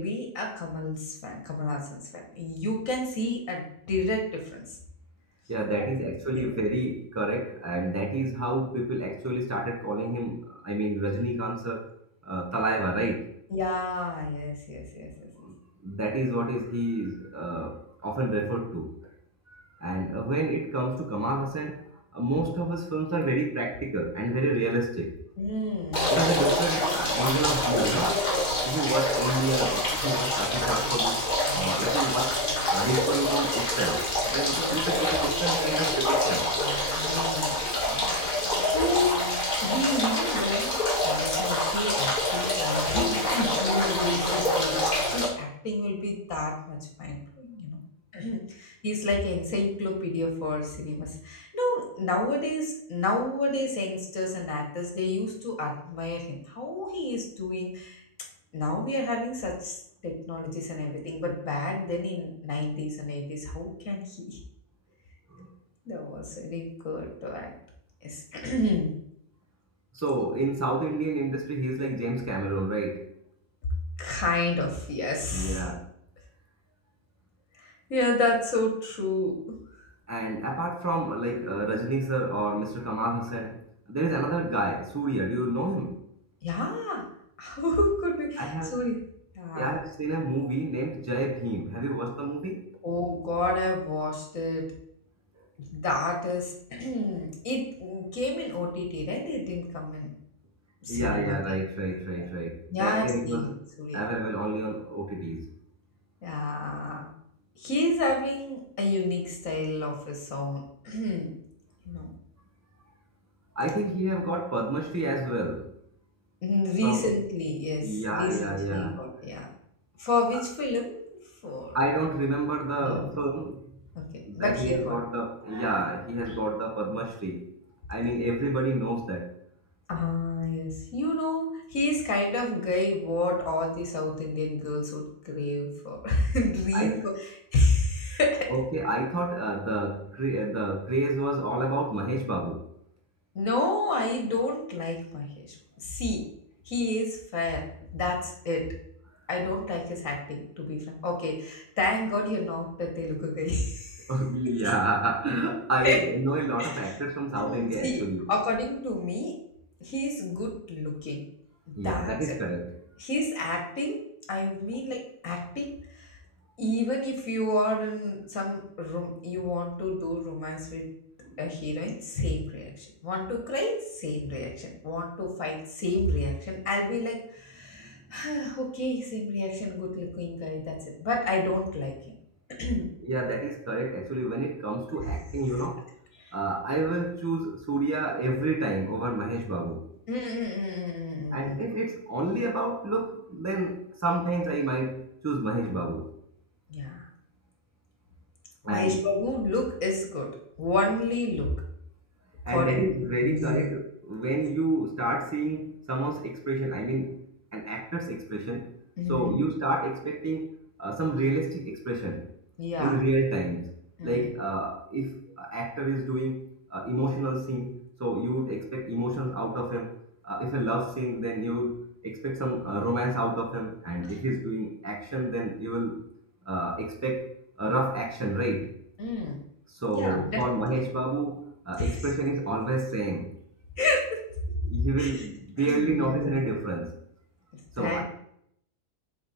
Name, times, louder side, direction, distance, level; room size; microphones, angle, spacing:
voice 1, 0.0-4.6 5.8-5.9 6.3-6.5 13.5-15.3 25.4-26.1 34.5-34.7 37.0-37.5 37.8-38.2 38.6-39.2 39.6-40.7 41.0-47.8 48.1-58.0 58.5-64.4 65.9-67.5 68.0-68.9 74.0-75.7 77.6-79.4 86.4-87.1 87.4-89.0 89.4-89.7 92.8-94.6 95.6-100.1 100.8-101.4 102.2-102.3 102.7-103.5 103.8-104.0 106.2-107.1 107.6-111.4 111.9-112.1 116.4-119.5 120.0-121.7 122.8-123.0 124.0-124.1 124.3-125.0 126.3-126.4 129.9-138.5 143.4-145.6 145.8-146.2 146.7-147.7 147.9-148.6 149.3-154.1 155.8-156.0 156.6-156.7 157.3-158.0 158.3-159.3 159.8-161.2 161.7-162.2 163.0-164.0 164.3-165.7 165.9-166.2 166.6-170.9 171.4-181.9 182.6-182.9 185.1-185.2 186.2-186.3 190.1-191.6 196.7-197.1 198.7-200.3 200.6-201.5 202.5-202.7 203.2-203.7 209.0-209.5 212.6-212.9 214.0-214.3 229.0-229.4 229.9-230.4 231.8-232.0 233.8-234.2 235.0-235.1 235.6-236.3 237.8-238.0, left 2 dB, 70° left, 1.7 m, -30 dB
voice 2, 5.5-11.8 12.2-13.2 15.4-15.6 15.8-18.9 19.5-21.8 22.1-25.2 26.1-28.2 28.6-31.3 31.5-32.4 32.7-36.5 65.3-65.5 69.9-73.1 75.3-75.8 80.1-86.0 88.4-88.7 89.5-92.6 100.9-103.6 103.9-105.4 113.6-115.7 116.8-117.1 117.8-119.0 120.3-120.4 121.7-123.6 124.2-127.5 127.9-129.3 136.7-137.0 138.5-142.6 154.1-158.3 161.8-162.7 171.2-171.4 178.1-178.3 183.0-185.8 186.3-189.9 191.3-196.1 198.6-199.0 202.4-207.2 207.5-208.7 209.1-210.5 210.8-212.2 212.8-213.7 214.0-216.4 216.7-219.9 220.2-226.0 226.4-227.3 227.6-228.7 229.7-233.4 234.7-236.9 237.8-238.0, right 2 dB, 15° right, 0.7 m, -29 dB
sound 1, 25.9-45.3, left 1 dB, 40° left, 1.9 m, -27 dB
6.9 x 3.6 x 4.2 m
omnidirectional pair, 1.5 m